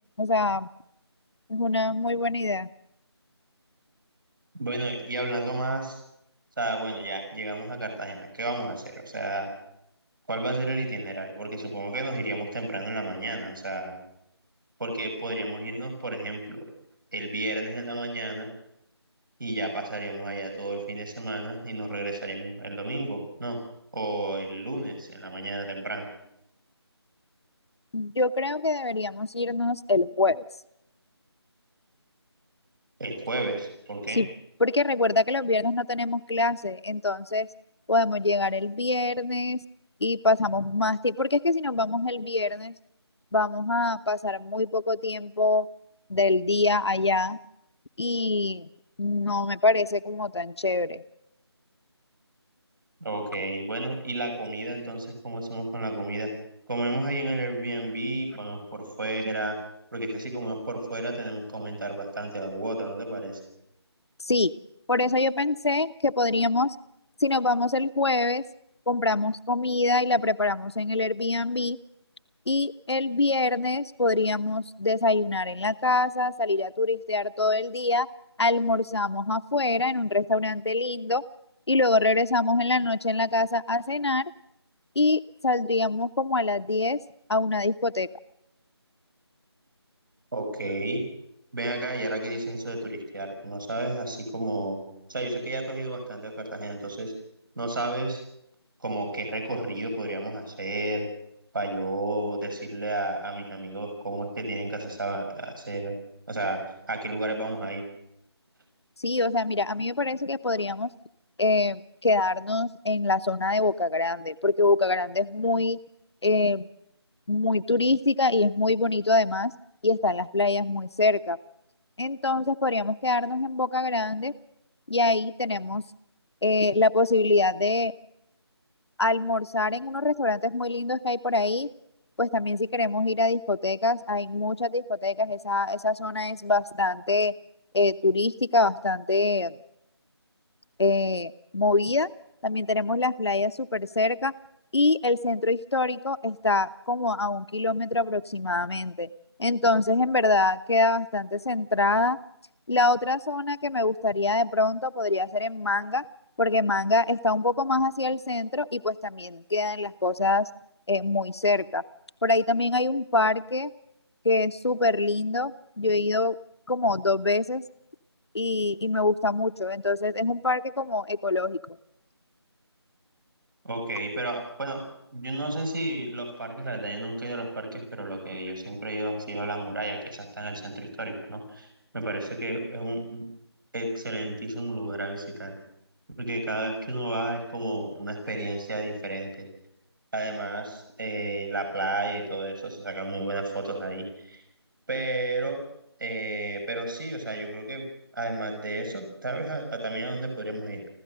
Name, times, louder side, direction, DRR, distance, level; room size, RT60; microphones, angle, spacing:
voice 1, 0.2-0.7 1.5-2.7 27.9-30.5 34.2-34.3 34.6-37.5 37.9-39.6 40.0-42.8 43.3-45.7 46.1-47.4 48.0-48.7 49.0-51.0 64.2-64.5 64.9-66.7 67.2-68.4 68.9-71.8 72.5-78.1 78.4-81.2 81.7-84.3 84.9-87.0 87.3-88.1 109.0-110.9 111.4-115.8 116.2-116.7 117.3-119.5 119.8-121.4 122.0-124.3 124.9-125.8 126.4-127.9 129.0-131.7 132.2-137.3 137.7-139.5 140.8-142.1 142.4-144.3 144.7-149.1 149.4-152.2 152.7-156.0 156.4-160.5 160.9-161.8 162.2-163.7 164.2-166.4 166.7-167.6 168.3-171.8, left 3 dB, 75° left, 12 dB, 1.0 m, -25 dB
voice 2, 4.5-6.0 6.6-9.5 10.3-14.0 14.8-16.6 17.1-18.5 19.4-23.6 23.9-26.1 33.0-34.2 53.0-56.3 56.7-59.6 59.9-63.4 90.3-91.0 91.5-94.8 95.1-97.1 97.6-98.2 98.8-101.1 101.5-106.0 106.3-106.6 106.9-107.8 173.6-174.8 175.1-181.7 181.9-183.3 183.7-185.6 186.2-189.5 190.1-194.4 194.9-195.6 196.0-197.8 198.1-200.9, right 2 dB, 50° right, 6 dB, 6.1 m, -32 dB
25.0 x 16.0 x 6.6 m, 0.80 s
figure-of-eight pair, 170°, 14 cm